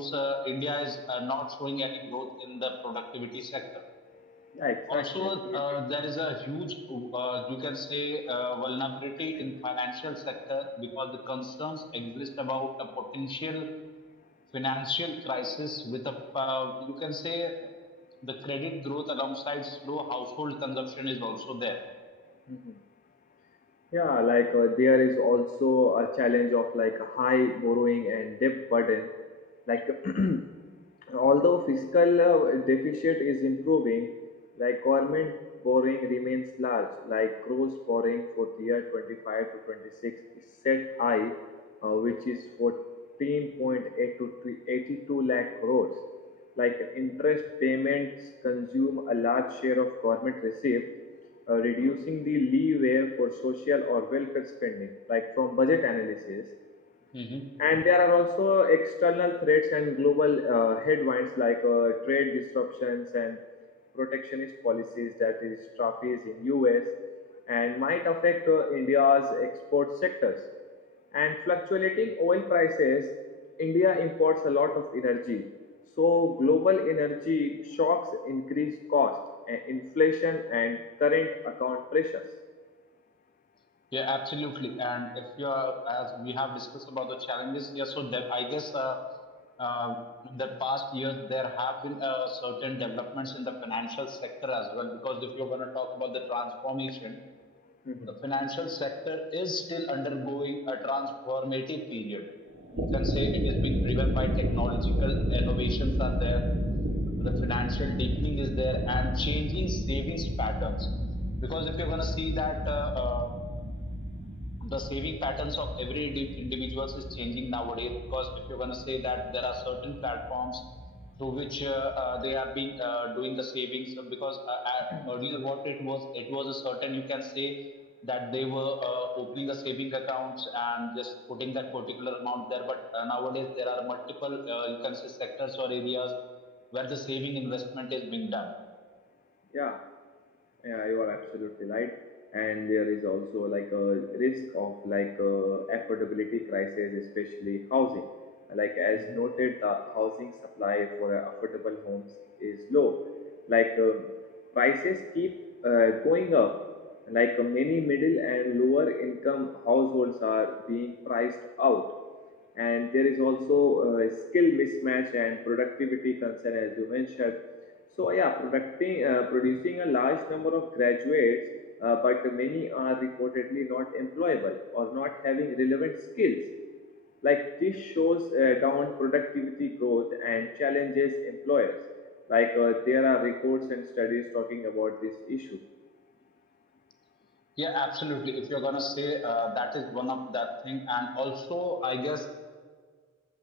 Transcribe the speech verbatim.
uh, India is uh, not showing any growth in the productivity sector. Yeah, exactly. Also, uh, there is a huge, uh, you can say, uh, vulnerability in financial sector because the concerns exist about a potential financial crisis with a, uh, you can say, the credit growth alongside slow household consumption is also there. Mhm. Yeah, like uh, there is also a challenge of like a high borrowing and debt burden. Like although fiscal uh, deficit is improving, like government borrowing remains large. Like gross borrowing for the year twenty-five to twenty-six is set high, uh, which is fourteen point eight to eighty-two lakh crores. Like interest payments consume a large share of government receipt, uh, reducing the leeway for social or welfare spending, like from budget analysis. Hmm. And there are also external threats and global uh, headwinds like uh, trade disruptions and protectionist policies that is tariffs in U S and might affect uh, India's export sectors. And fluctuating oil prices, India imports a lot of energy. So global energy shocks increase cost, and inflation and current account pressures. Yeah, absolutely. And if you are, as we have discussed about the challenges, yeah, so that I guess uh, uh, in the past years there have been uh, certain developments in the financial sector as well. Because if you're going to talk about the transformation, Mhm. the financial sector is still undergoing a transformative period. You can say it is being driven by technological innovations are there, the financial deepening is there, and changing savings patterns. Because if you're going to see that uh, uh, the saving patterns of every indi- individuals is changing nowadays, because if you're going to say that there are certain platforms through which uh, uh, they are being uh, doing the savings, uh, because uh, uh, earlier what it was, it was a certain, you can say that they were uh, opening the saving accounts and just putting that particular amount there. But uh, nowadays there are multiple, uh, you can say, sectors or areas where the saving investment is being done. Yeah, yeah, you are absolutely right. And there is also like a risk of like uh, affordability crisis, especially housing. Like as Mhm. noted, the housing supply for uh, affordable homes is low. Like um, prices keep uh, going up. Like uh, many middle and lower income households are being priced out. And there is also a skill mismatch and productivity concern, as you mentioned. So yeah, producing uh, producing a large number of graduates, uh, but many are reportedly not employable or not having relevant skills. Like this shows uh, down productivity growth and challenges employers. Like uh, there are reports and studies talking about this issue. Yeah, absolutely. If you're going to say uh, that is one of that thing, and also I guess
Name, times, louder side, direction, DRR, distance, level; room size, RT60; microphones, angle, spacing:
voice 1, 0.0-3.8 4.9-13.7 14.5-17.7 18.2-21.8 57.1-57.5 83.9-89.0 89.6-97.2 98.0-102.3 102.7-106.4 107.2-110.9 111.4-113.3 114.6-120.6 121.2-127.5 128.0-136.1 136.7-138.5 148.9-149.2 187.6-192.3, left 2 dB, 25° left, 7 dB, 0.9 m, -33 dB
voice 2, 4.5-5.6 22.5-22.7 23.9-29.1 29.7-30.4 31.1-34.1 34.6-35.4 35.6-40.2 40.6-41.4 41.8-42.9 43.2-46.0 46.6-50.9 51.5-56.5 57.6-63.4 63.9-66.9 67.5-70.4 71.1-73.2 73.6-75.5 76.0-82.3 97.9-98.1 139.5-139.8 140.6-142.0 142.3-148.1 148.5-152.0 152.4-153.0 153.5-154.1 154.6-155.4 155.6-156.7 157.1-162.0 162.6-167.4 168.0-171.5 171.8-176.5 177.2-181.8 182.3-185.6, left 4 dB, 40° left, 10 dB, 0.4 m, -27 dB
sound 1, 102.6-122.3, equal, 70° right, 1.9 m, -31 dB
13.5 x 5.8 x 7.4 m, 1.6 s
head